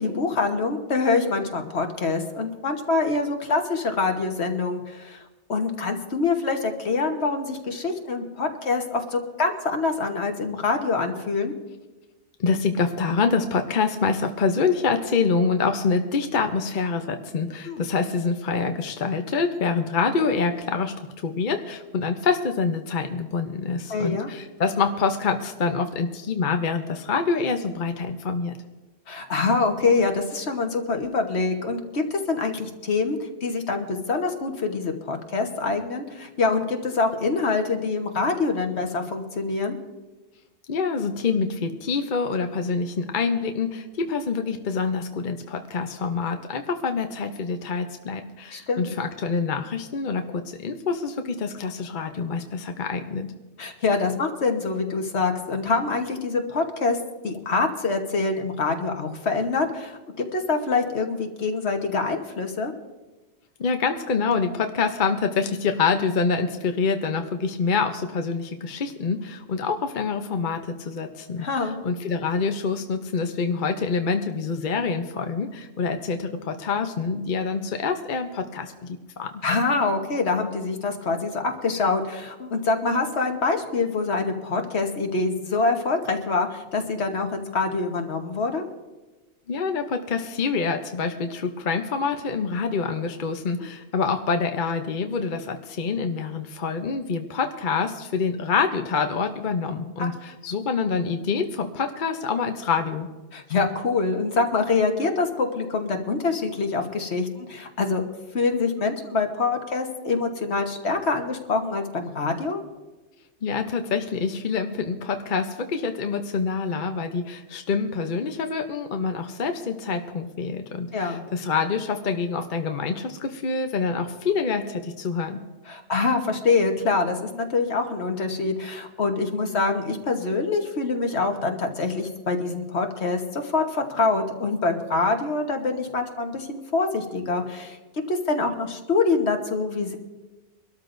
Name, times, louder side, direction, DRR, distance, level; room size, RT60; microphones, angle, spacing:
voice 1, 0.0-5.2 5.5-11.5 17.6-17.8 23.9-24.3 29.1-39.8 48.5-49.0 53.6-57.0 57.2-62.7 71.4-71.8 79.4-88.6 93.6-93.7 100.0-100.1 103.3-108.0 108.3-112.6 120.9-121.2 125.7-137.8 138.1-140.0, left 4 dB, 70° left, 4 dB, 1.5 m, -25 dB
voice 2, 12.4-28.6 40.7-53.3 63.6-79.3 89.5-103.1 113.4-125.4, left 5 dB, 50° left, 6 dB, 0.8 m, -26 dB
24.5 x 13.0 x 2.6 m, 1.1 s
omnidirectional pair, 1.2 m